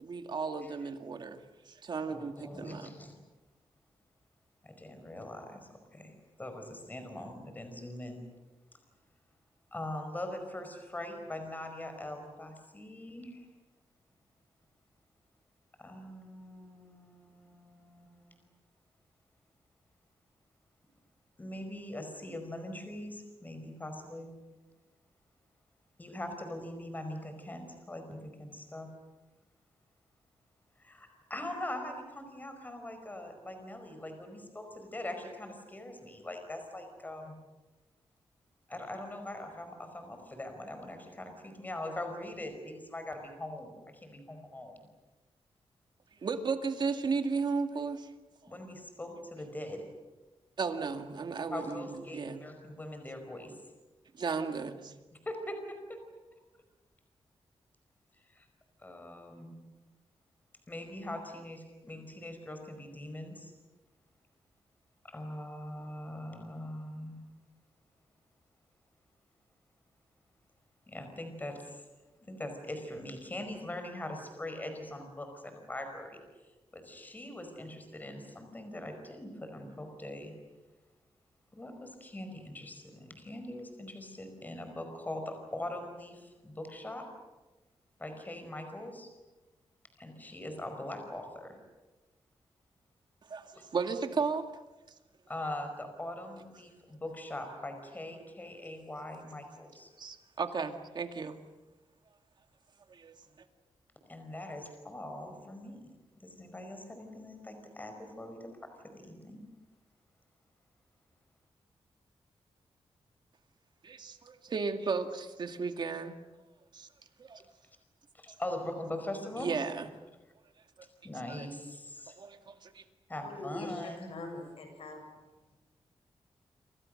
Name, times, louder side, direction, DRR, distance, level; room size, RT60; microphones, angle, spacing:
voice 1, 0.0-3.0 46.2-48.1 50.6-52.5 54.1-54.9 93.3-94.5 100.0-101.4 102.9-103.2 113.8-116.2 116.7-116.9 117.2-117.4 119.4-119.9 121.3-121.5 122.1-122.8, right 5 dB, 50° right, 7 dB, 2.2 m, -35 dB
voice 2, 2.1-3.1 4.6-5.6 5.9-8.2 9.7-13.4 15.8-18.5 21.4-24.3 26.0-28.9 30.8-37.3 38.7-44.9 48.5-49.8 51.5-53.5 55.2-56.0 58.3-58.5 58.8-59.6 60.7-63.5 65.0-67.2 70.9-71.8 72.2-76.2 76.7-80.3 81.5-87.0 88.0-89.1 90.0-91.6 93.5-93.6 95.3-99.9 104.1-105.8 106.2-108.5 108.9-109.4 118.1-119.5 121.0-122.1 123.1-124.1, left 1 dB, 15° left, 6 dB, 4.9 m, -42 dB
voice 3, 123.2-125.0, left 2 dB, 75° left, 5 dB, 7.2 m, -42 dB
29.5 x 27.0 x 6.6 m, 1.1 s
wide cardioid pair, 175°, 10 cm